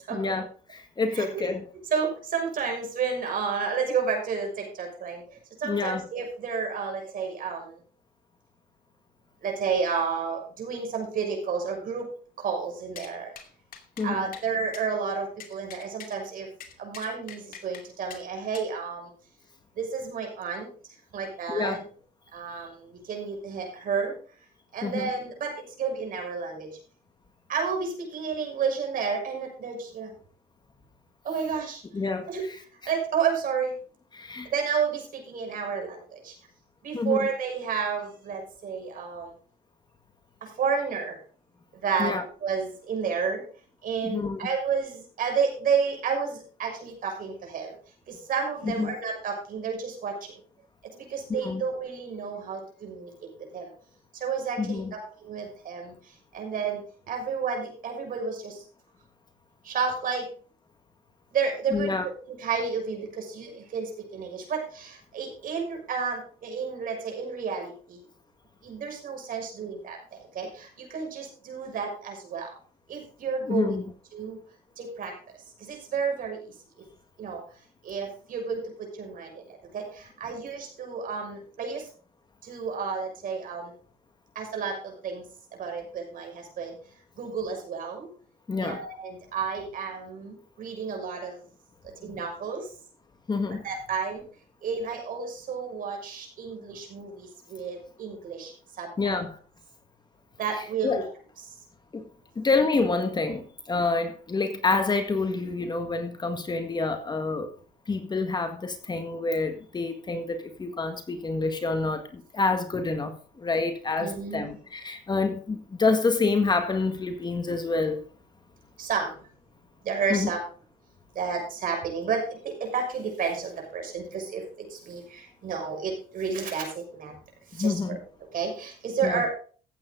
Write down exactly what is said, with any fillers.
Yeah, it's okay. So sometimes when uh let's go back to the TikTok thing. So sometimes Yeah. if they're uh let's say um let's say uh doing some video calls or group calls in there, Mhm. uh there are a lot of people in there. And sometimes if my niece is going to tell me, uh, hey, um this is my aunt, like Yeah. that. Um, you can meet he- her, and Mhm. then but it's gonna be in our language. I will be speaking in English in there, and they're just gonna, oh my gosh, Yeah. like, oh, I'm sorry. Then I will be speaking in our language. Before Mhm. they have, let's say, um, a foreigner that Yeah. was in there, and Mhm. I was, uh, they, they, I was actually talking to him because some of them are Mhm. not talking; they're just watching. It's because they Mhm. don't really know how to communicate with him. So I was actually Mhm. talking with him, and then everybody, everybody was just shocked, like they're they're going Yeah. to think highly of you because you you can speak in English. But i- in um in let's say in reality, i- there's no sense doing that thing. Okay, you can just do that as well if you're going Mhm. to take practice because it's very very easy if you know if you're going to put your mind in it. Okay, I used to um I used to uh let's say um ask a lot of things about it with my husband, Google as well, Yeah. and I am reading a lot of let's say novels at Mhm. that time, and I also watch English movies with English Yeah. subtitles. That really Yeah. helps. Tell me one thing. Uh, like as I told you, you know, when it comes to India, uh, people have this thing where they think that if you can't speak English, you're not as good enough, right, as them. Mhm. Uh, does the same happen in Philippines as well? Some there are some that's happening, but it, it actually depends on the person because if it's me, no, it really doesn't matter. It's just for me, okay? Because there Yeah. are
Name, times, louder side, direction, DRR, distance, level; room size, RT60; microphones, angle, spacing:
voice 1, 0.1-1.6 5.6-6.1 14.0-14.3 21.5-21.8 24.8-25.1 31.9-32.6 34.1-34.5 36.9-37.3 42.0-42.3 44.0-44.5 48.6-48.9 51.3-51.7 54.6-54.9 61.7-62.1 73.5-73.8 88.5-88.8 92.0-92.2 93.3-93.6 99.0-99.4 100.6-101.1 101.9-102.0 102.4-107.5 107.9-118.0 120.1-120.3 127.5-128.0 129.0-129.2, left 3 dB, 25° left, 7 dB, 1.8 m, -28 dB
voice 2, 1.1-1.5 1.8-5.2 5.6-7.7 9.4-12.1 12.4-13.3 14.0-16.5 16.8-19.1 19.8-20.7 21.1-21.8 22.3-24.1 24.7-26.7 27.5-30.1 31.2-31.8 32.3-32.5 32.8-33.8 34.4-36.3 36.8-39.3 40.4-41.2 41.8-43.4 43.8-47.7 48.1-50.3 50.9-53.1 53.5-53.7 54.2-55.9 56.3-58.6 59.6-60.3 61.3-61.9 62.3-68.0 68.6-72.5 72.9-73.7 74.1-74.4 74.8-75.1 75.6-76.4 77.2-77.4 77.8-79.4 79.7-81.9 82.4-83.7 84.3-85.2 85.6-86.8 87.2-88.1 88.6-91.4 92.0-92.7 93.6-94.2 94.6-98.5 98.8-99.2 100.4-101.0 114.0-114.5 118.8-119.1 119.8-120.4 121.1-124.4 124.7-127.1 127.5-128.0 128.3-129.3, right 6 dB, 55° right, 2 dB, 6.2 m, -31 dB
sound 1, 13.0-13.1 13.4-13.5 13.7-14.1 14.3-14.5 14.7-14.8 15.4-16.1 16.6-17.8 18.1-18.2 18.5-18.7, left 8 dB, 60° left, 2.5 m, -43 dB
15.0 x 8.7 x 3.9 m, 0.41 s
cardioid pair, 110°, 17 cm